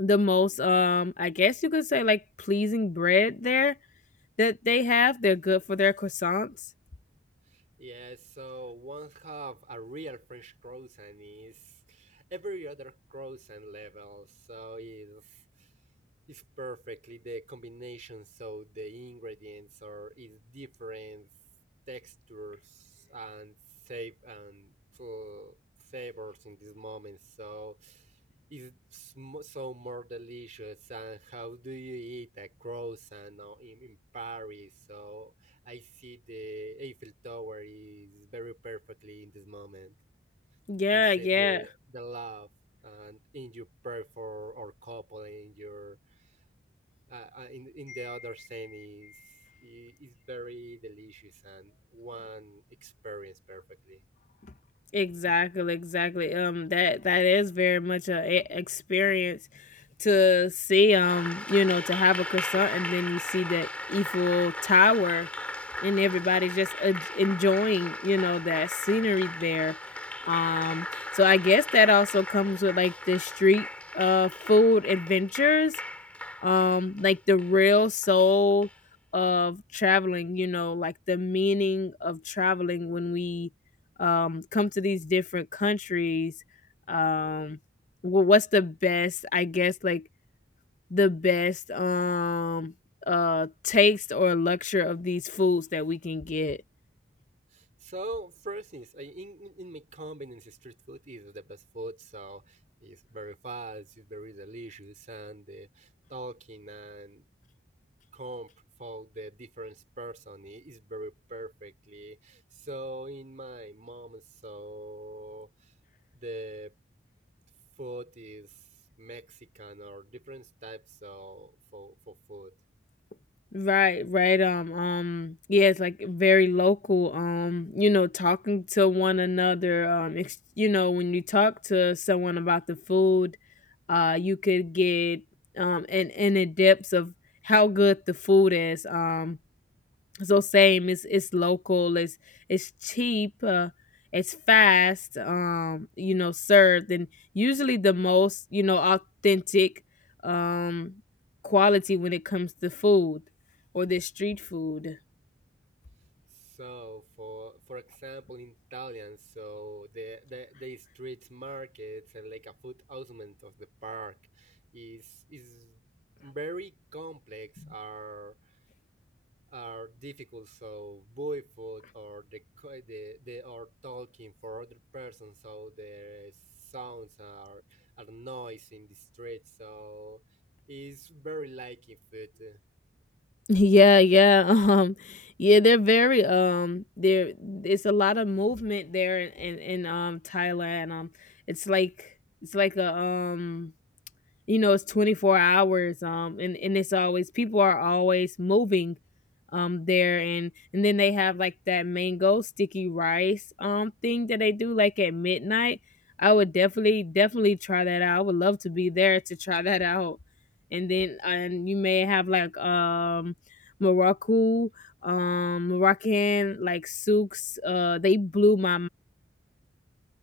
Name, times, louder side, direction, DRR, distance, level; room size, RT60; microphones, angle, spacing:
voice 1, 0.0-3.7 4.4-6.5 40.7-41.6 47.9-48.0 54.9-59.4 60.0-65.3 65.8-69.8 70.3-73.7 73.9-75.8 76.4-78.7 79.1-83.5 84.0-86.3 86.9-87.6 88.0-90.1 90.9-92.7 93.1-96.6 123.5-133.4 133.9-135.2 135.5-137.1 137.4-139.4 140.2-142.1 142.5-143.7 144.1-147.1 147.3-149.7 150.2-150.9 151.4-153.2 153.7-155.0 183.5-191.1 191.5-192.1 192.5-193.7 194.5-199.0 199.5-205.8 206.2-210.2 210.7-213.3 213.8-214.7 215.0-218.9, left 4 dB, 40° left, 0.6 m, -24 dB
voice 2, 7.5-15.7 16.3-21.3 21.9-23.6 23.9-25.6 25.9-28.1 28.5-39.9 40.9-42.5 42.8-46.0 47.1-49.1 49.6-54.0 97.5-107.2 108.1-108.5 108.8-115.7 116.1-116.7 117.8-118.6 119.0-122.5 156.3-165.8 166.2-168.4 169.5-176.4 176.6-180.2 180.7-182.6, right 1 dB, 40° right, 3.2 m, -43 dB
Applause, 60.9-78.7, left 1 dB, 5° left, 4.8 m, -37 dB
open air
head